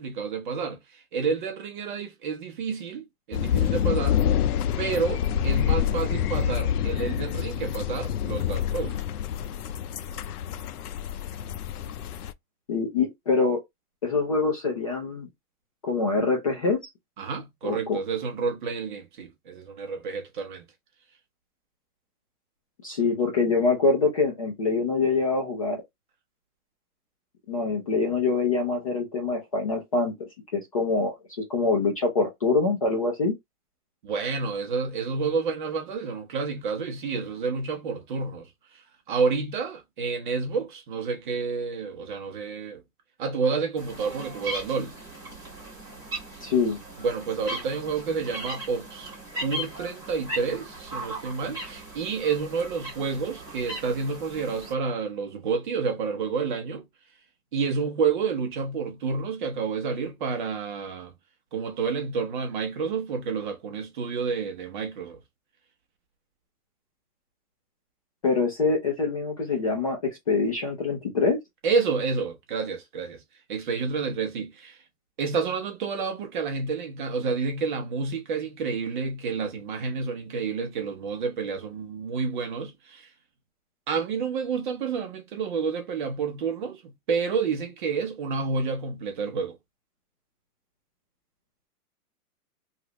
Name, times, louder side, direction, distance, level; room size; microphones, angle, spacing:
voice 1, 0.0-4.2 4.8-9.0 17.2-20.7 34.0-38.8 39.1-42.8 43.2-44.9 47.0-49.1 49.4-56.8 57.5-61.1 61.5-65.2 71.6-73.2 73.5-74.8 75.2-83.1 83.9-89.6, right 5 dB, 30° right, 0.8 m, -29 dB
sound 1, 3.3-12.3, left 9 dB, 75° left, 0.6 m, -27 dB
voice 2, 12.7-13.6 14.0-15.3 15.8-16.9 17.6-18.0 22.8-25.8 27.5-31.1 31.5-33.3 46.4-46.8 68.2-71.4, left 4 dB, 25° left, 0.5 m, -25 dB
sound 2, 43.8-54.7, right 1 dB, 5° right, 1.0 m, -38 dB
3.1 x 2.5 x 2.9 m
hypercardioid pair, 160°, 46 cm